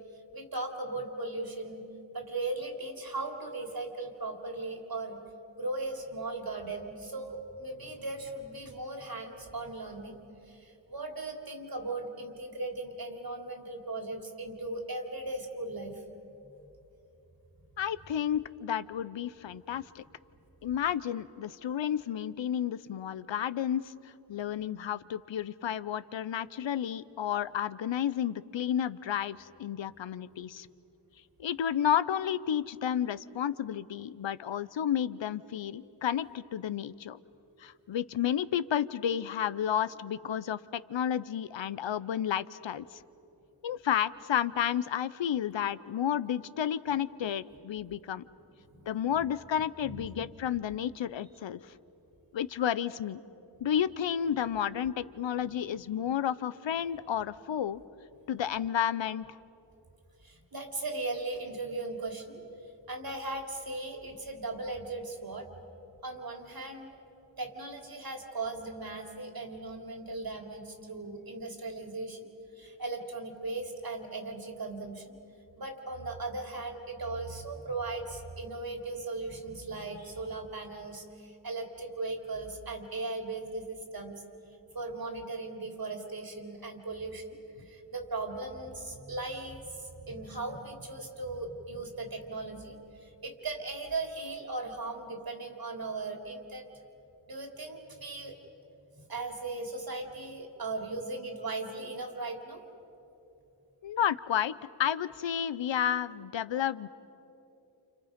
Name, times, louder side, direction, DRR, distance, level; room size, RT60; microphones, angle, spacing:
voice 1, 0.3-1.9 2.1-5.2 5.6-16.0 48.7-48.9 49.2-49.3 49.9-50.1 60.2-62.4 62.9-65.5 66.0-67.0 67.4-72.3 72.6-75.1 75.6-84.2 84.7-96.7 97.3-98.4 99.0-102.6, right 2 dB, 55° right, 3 dB, 3.0 m, -38 dB
voice 2, 17.8-20.0 20.6-30.7 31.4-37.2 37.6-43.0 43.6-48.2 48.9-51.7 52.3-53.2 53.6-57.8 58.3-59.2 103.8-106.9, left 9 dB, 85° left, 16 dB, 0.7 m, -31 dB
29.5 x 29.0 x 5.2 m, 2.9 s
wide cardioid pair, 65°, 44 cm